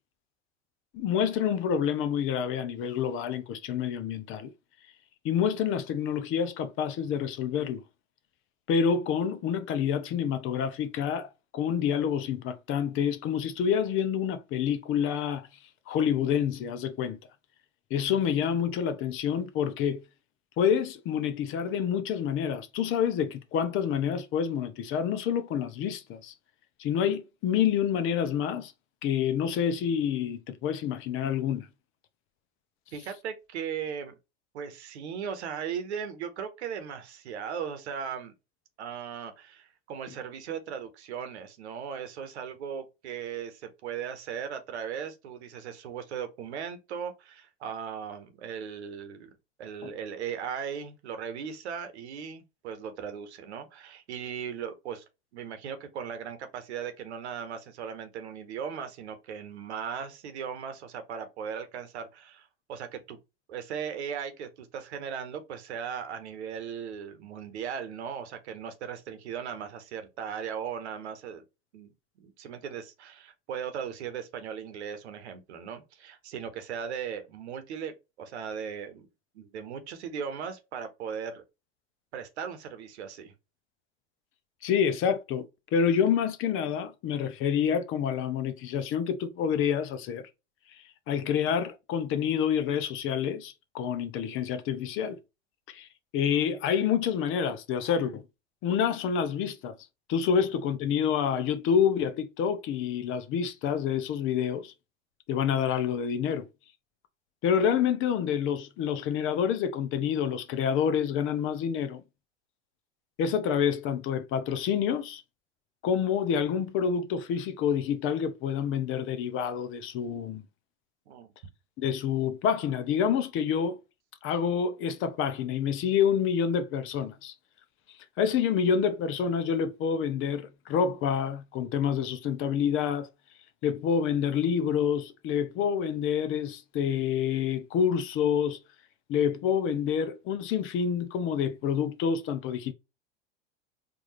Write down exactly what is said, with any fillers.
muestran un problema muy grave a nivel global en cuestión medioambiental y muestran las tecnologías capaces de resolverlo, pero con una calidad cinematográfica, con diálogos impactantes, como si estuvieras viendo una película hollywoodense, haz de cuenta. Eso me llama mucho la atención porque puedes monetizar de muchas maneras. Tú sabes de qué- cuántas maneras puedes monetizar, no solo con las vistas, sino hay mil y un maneras más que no sé si te puedes imaginar alguna. Fíjate que, pues sí, o sea, hay de, yo creo que demasiado, o sea, ah, como el servicio de traducciones, ¿no? Eso es algo que se puede hacer a través, tú dices, "Eh, subo este documento, ah, el, el, el A I lo revisa y pues lo traduce, ¿no? Y lo- pues me imagino que con la gran capacidad de que no nada más en solamente en un idioma, sino que en más idiomas, o sea, para poder alcanzar, o sea, que tú, ese A I que tú estás generando, pues sea a nivel mundial, ¿no? O sea, que no esté restringido nada más a cierta área o nada más, eh, mm, ¿sí me entiendes? Puedo traducir de español a inglés, un ejemplo, ¿no? Sino que sea de múltiple, o sea, de, de muchos idiomas para poder prestar un servicio así. Sí, exacto. Pero yo más que nada me refería como a la monetización que tú podrías hacer al crear contenido y redes sociales con inteligencia artificial. Eh, hay muchas maneras de hacerlo. Una son las vistas. Tú subes tu contenido a YouTube y a TikTok y las vistas de esos videos te van a dar algo de dinero. Pero realmente donde los, los generadores de contenido, los creadores ganan más dinero, es a través tanto de patrocinios como de algún producto físico o digital que puedan vender derivado de su, Mm. de su página. Digamos que yo hago esta página y me sigue un millón de personas. A ese millón de personas yo le puedo vender ropa con temas de sustentabilidad, le puedo vender libros, le puedo vender este, cursos, le puedo vender un sinfín como de productos tanto digitales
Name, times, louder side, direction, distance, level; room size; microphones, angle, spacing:
voice 1, 0.9-4.5 5.2-7.8 8.7-15.5 15.9-17.2 17.9-20.0 20.6-26.3 26.8-28.7 29.0-31.7 49.8-49.9 84.6-85.5 85.7-90.3 91.1-95.2 95.7-95.9 96.1-98.2 98.6-99.7 100.1-104.7 105.3-106.5 107.4-112.0 113.2-115.2 115.8-120.4 121.8-123.8 124.2-127.3 128.2-133.1 133.6-138.6 139.1-142.7, left 8 dB, 40° left, 0.6 m, -28 dB
voice 2, 32.9-34.2 34.5-38.3 38.8-49.3 49.6-55.0 55.3-63.2 63.5-71.4 71.7-71.9 72.2-79.1 79.3-81.4 82.1-83.3 121.1-121.3, right 7 dB, 70° right, 1.0 m, -38 dB
4.7 x 2.5 x 3.0 m
hypercardioid pair, 90°, 34 cm